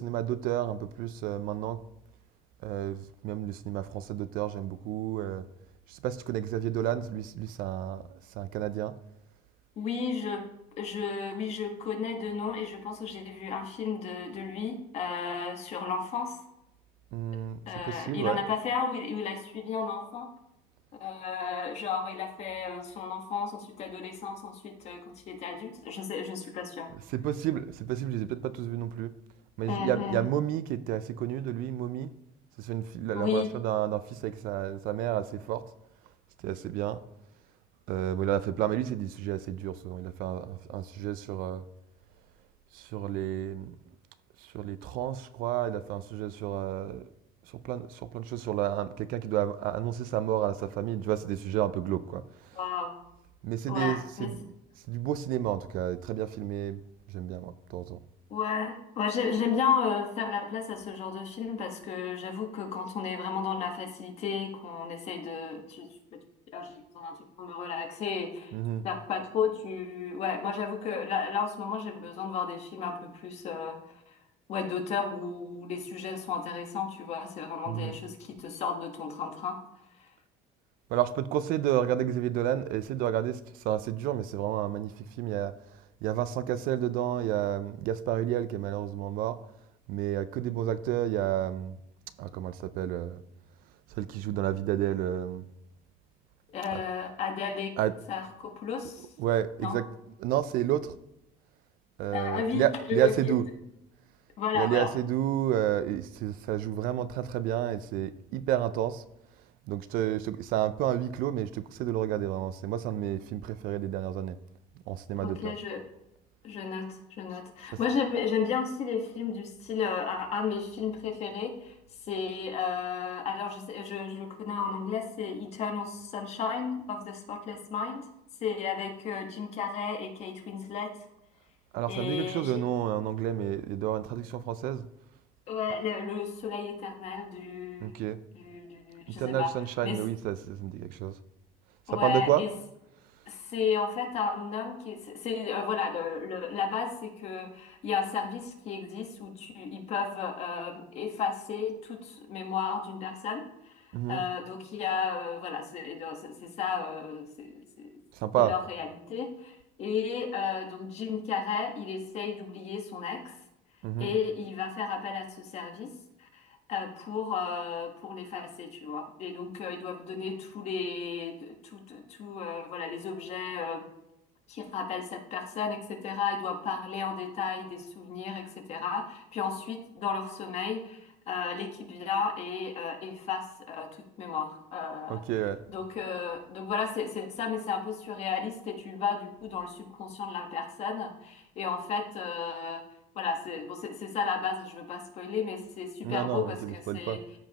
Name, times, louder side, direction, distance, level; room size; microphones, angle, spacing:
voice 1, 0.0-1.8 2.6-5.5 5.9-8.9 17.1-17.6 17.9-18.4 26.9-29.1 29.6-32.1 32.6-35.6 36.4-37.0 37.9-41.6 42.7-43.7 44.4-47.1 47.6-52.2 53.4-54.4 54.9-56.8 57.1-58.0 68.5-68.9 77.7-78.0 80.9-83.4 83.6-85.6 86.0-89.4 89.9-91.8 92.2-93.2 94.0-95.4 96.7-96.8 97.8-98.0 99.0-99.9 100.2-100.9 102.0-103.5 104.5-109.0 109.7-114.4 114.9-115.5 131.7-134.9 137.8-138.2 139.2-141.1 141.9-142.5 153.9-154.2 158.2-158.6 163.8-164.1 185.1-185.6 196.0-197.2, right 12 dB, 60° right, 0.5 m, -30 dB
voice 2, 9.8-10.5 10.8-16.4 17.7-20.3 21.0-26.9 29.6-30.2 33.1-33.5 52.5-53.0 53.7-54.3 58.3-66.2 66.5-68.5 68.8-73.8 74.5-79.6 96.5-97.8 98.1-99.1 99.6-99.8 102.1-103.3 104.4-104.9 115.2-115.8 116.4-121.7 122.1-128.1 128.4-130.9 131.9-132.6 135.5-137.9 138.3-139.5 139.8-140.0 141.9-142.5 143.3-153.7 154.1-157.9 158.4-163.3 164.0-165.9 166.2-173.9 174.5-183.9 184.2-185.2 185.7-192.8 193.1-197.2, left 6 dB, 40° left, 1.3 m, -33 dB
14.0 x 5.1 x 3.0 m
cardioid pair, 170°, 17 cm